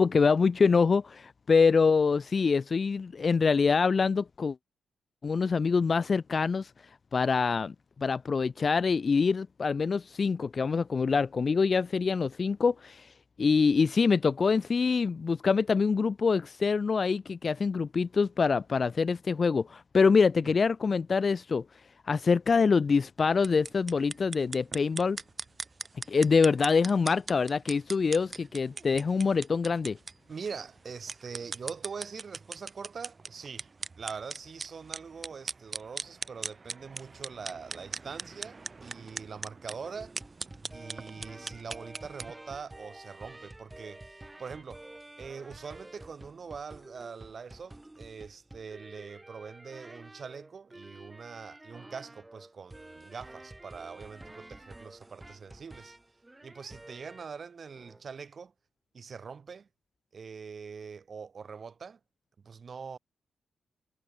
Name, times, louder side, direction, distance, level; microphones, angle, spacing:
voice 1, 0.0-4.6 5.2-6.7 7.1-13.1 13.4-21.6 22.1-25.2 26.1-30.0, left 5 dB, 40° left, 0.4 m, -25 dB
sound 1, 23.3-42.3, right 4 dB, 30° right, 2.6 m, -41 dB
voice 2, 30.3-33.7 34.0-40.2 40.7-44.8 45.2-55.9 56.4-58.5 58.9-59.7 60.1-62.0 62.4-63.0, right 5 dB, 50° right, 3.2 m, -43 dB
sound 2, 39.8-57.4 57.7-58.0, right 2 dB, 15° right, 5.4 m, -50 dB
cardioid pair, 105°, 0 cm